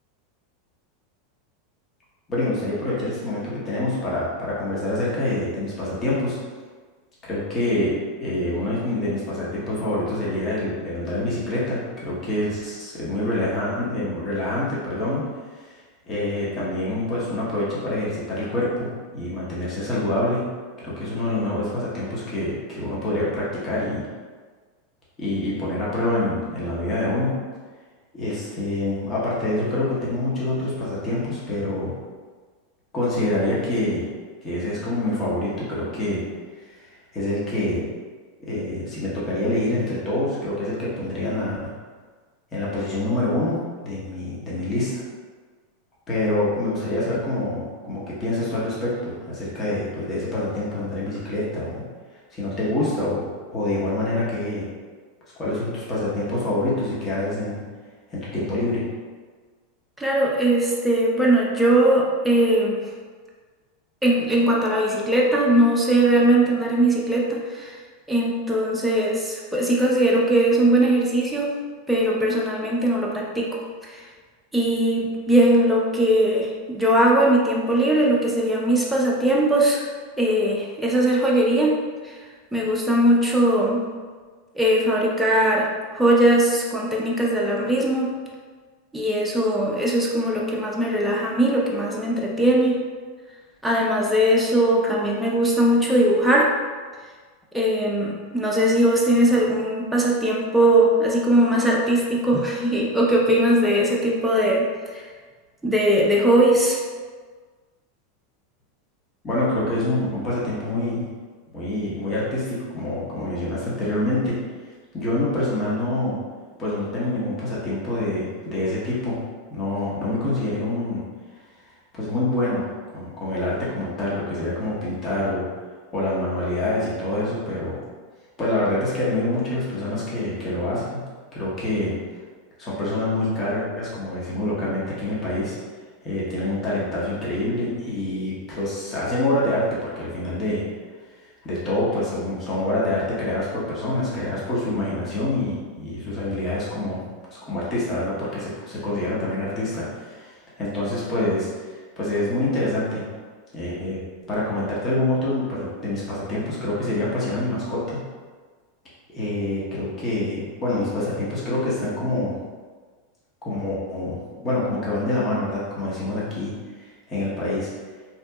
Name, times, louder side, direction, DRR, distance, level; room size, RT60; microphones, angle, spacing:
voice 1, 2.3-6.4 7.3-7.9 8.2-15.2 15.6-15.8 16.1-20.4 20.8-24.0 25.2-27.3 28.1-31.9 32.9-34.1 34.4-36.2 36.8-37.9 38.4-41.7 42.5-43.5 43.8-45.0 46.1-51.8 52.3-53.2 53.5-54.7 55.4-57.6 58.1-58.8 109.2-111.0 111.5-114.3 114.9-116.2 116.6-119.2 119.5-121.0 121.9-122.6 122.9-125.5 125.9-127.8 128.4-131.0 131.3-132.0 132.6-135.6 136.0-140.6 141.4-151.5 152.0-153.0 153.5-158.0 159.1-162.4 163.4-166.5 166.8-167.7, left 1 dB, 30° left, -8 dB, 0.9 m, -26 dB
voice 2, 60.0-62.8 64.0-67.8 68.1-71.5 71.9-73.5 73.8-74.0 74.5-79.8 80.2-81.8 82.0-82.2 82.5-83.9 84.5-88.1 88.9-92.8 93.6-96.5 97.5-105.0 105.6-106.8, right 1 dB, 5° right, -4 dB, 0.5 m, -20 dB
2.8 x 2.5 x 2.3 m, 1.5 s
hypercardioid pair, 105°, 0 cm